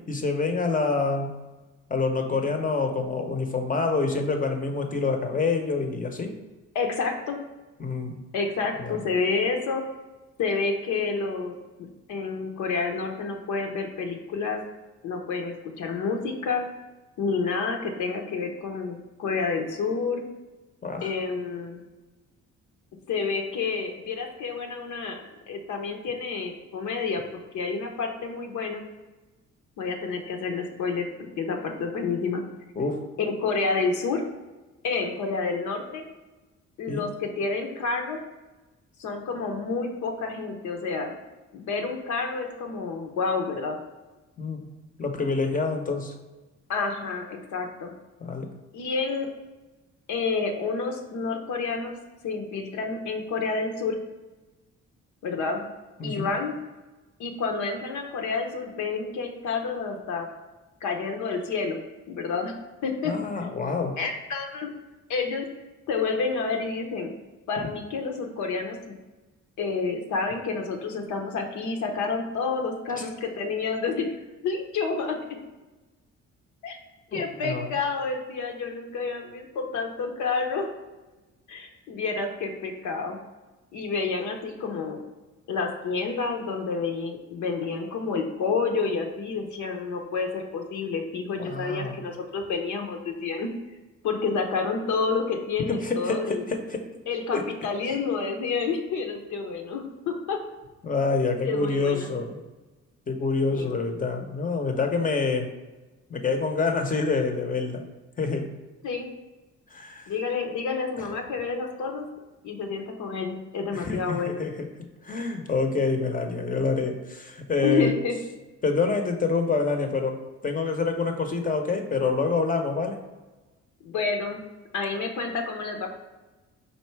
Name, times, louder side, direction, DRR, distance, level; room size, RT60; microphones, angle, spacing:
voice 1, 0.1-1.3 1.9-6.3 7.8-8.2 8.8-9.0 20.8-21.1 32.8-33.1 36.9-37.0 44.4-44.7 45.0-46.1 48.2-48.5 56.0-56.3 63.0-64.0 72.9-73.1 77.1-77.7 91.4-92.0 95.7-96.8 97.3-97.4 100.8-102.4 103.1-105.5 106.1-107.9 108.2-108.5 109.7-110.1 111.0-111.1 113.7-114.7 115.0-117.9 118.6-120.2 120.4-123.0, left 4 dB, 25° left, 4 dB, 0.7 m, -27 dB
voice 2, 6.7-7.4 8.3-9.8 10.4-11.5 12.1-14.6 15.0-16.7 17.2-20.2 21.0-21.8 23.1-25.2 25.5-28.8 29.8-32.4 33.2-34.2 34.8-36.0 36.8-38.2 39.0-41.2 41.5-43.8 46.7-47.9 48.7-49.3 50.1-52.0 52.2-54.0 55.2-55.6 56.0-56.5 57.2-60.3 60.8-61.8 62.1-62.5 62.8-63.1 64.0-64.7 65.1-65.5 65.9-67.1 67.5-69.0 69.6-74.1 74.4-75.2 76.6-76.8 77.1-80.7 81.5-83.2 83.7-85.0 85.5-93.5 94.0-96.5 97.1-100.4 101.4-102.1 103.5-103.8 108.8-109.1 110.1-112.1 112.4-114.4 117.6-118.2 123.8-124.4 124.7-125.9, left 4 dB, 75° left, 4 dB, 0.8 m, -29 dB
4.4 x 2.6 x 4.6 m, 1.2 s
cardioid pair, 90°, 30 cm